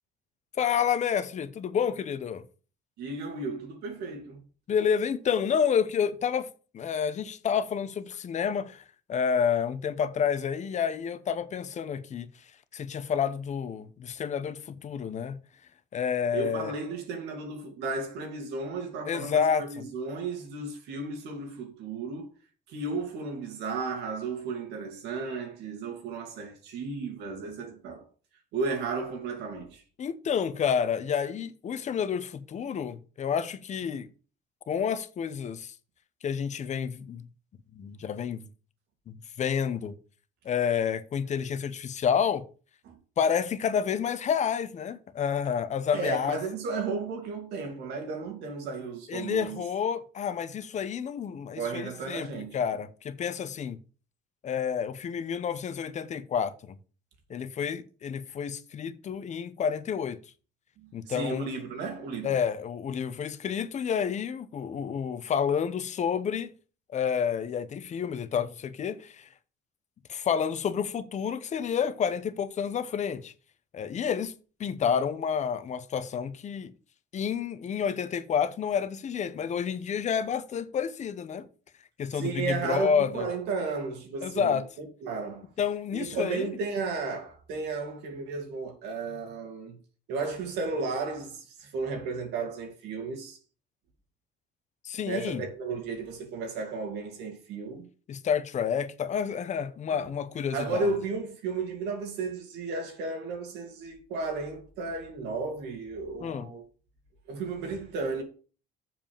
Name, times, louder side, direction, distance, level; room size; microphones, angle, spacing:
voice 1, 0.6-2.4 4.7-6.5 6.7-8.8 9.1-12.3 12.7-15.4 15.9-16.7 19.1-19.8 30.0-34.1 34.7-35.7 36.2-37.2 37.7-38.5 39.1-40.0 40.4-42.4 43.2-46.4 49.1-52.3 52.5-53.8 54.4-56.8 57.3-60.2 60.9-61.5 62.2-66.5 66.9-69.3 70.1-73.3 73.7-74.3 74.6-76.7 77.1-81.5 82.0-83.2 84.2-84.6 85.6-86.4 94.8-95.4 98.1-100.9 106.2-106.5, left 7 dB, 45° left, 0.9 m, -29 dB
voice 2, 3.0-4.4 16.3-22.3 22.7-28.0 28.5-29.8 42.8-43.0 45.9-49.6 51.6-52.6 60.8-62.4 82.1-85.5 85.9-89.8 90.1-93.4 95.1-97.9 99.9-100.1 100.5-106.6 107.3-108.2, right 4 dB, 85° right, 2.5 m, -34 dB
7.1 x 5.2 x 7.2 m
cardioid pair, 110°, 17 cm